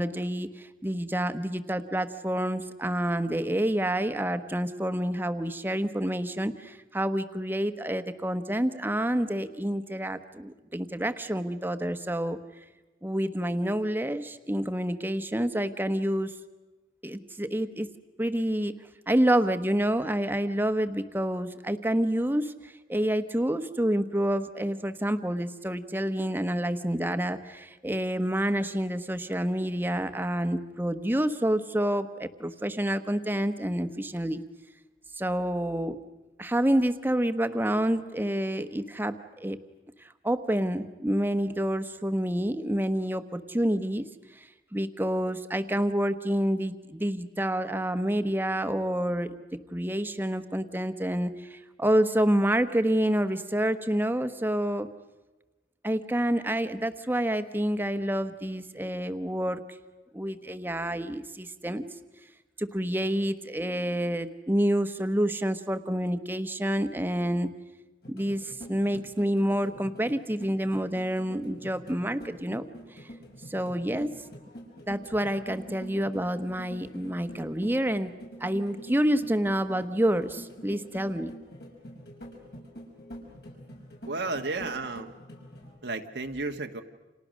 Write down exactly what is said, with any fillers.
Digital platforms and the A I are transforming how we share information, how we create uh, the content, and the interact the interaction with others. So, with my knowledge in communications, I can use it's it, it's pretty. I love it. You know, I I love it because I can use A I tools to improve, uh, for example, the storytelling, analyzing data, uh, managing the social media, and produce also a professional content and efficiently. So having this career background, uh, it have uh, opened many doors for me, many opportunities, because I can work in the digital uh, media or the creation of content and also marketing or research, you know. So I can I that's why I think I love this uh, work with A I systems to create uh, new solutions for communication, and this makes me more competitive in the modern job market, you know. So yes, that's what I can tell you about my my career, and I'm curious to know about yours. Please tell me. Well, yeah, um, like ten years ago.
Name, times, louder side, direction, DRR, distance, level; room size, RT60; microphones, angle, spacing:
voice 1, 0.0-12.4 13.0-16.3 17.0-17.9 18.2-18.7 19.1-34.4 35.2-36.0 36.4-39.6 40.0-44.1 44.3-49.3 49.7-54.9 55.8-59.6 60.1-61.8 62.6-67.5 68.1-73.1 73.5-74.1 74.9-78.1 78.4-81.3, right 1 dB, 10° right, 9 dB, 1.0 m, -28 dB
sound 1, 68.0-85.8, equal, 70° left, 6.4 m, -46 dB
voice 2, 84.0-85.1 85.8-86.8, right 3 dB, 85° right, 4 dB, 1.4 m, -32 dB
30.0 x 27.5 x 6.4 m, 1.1 s
head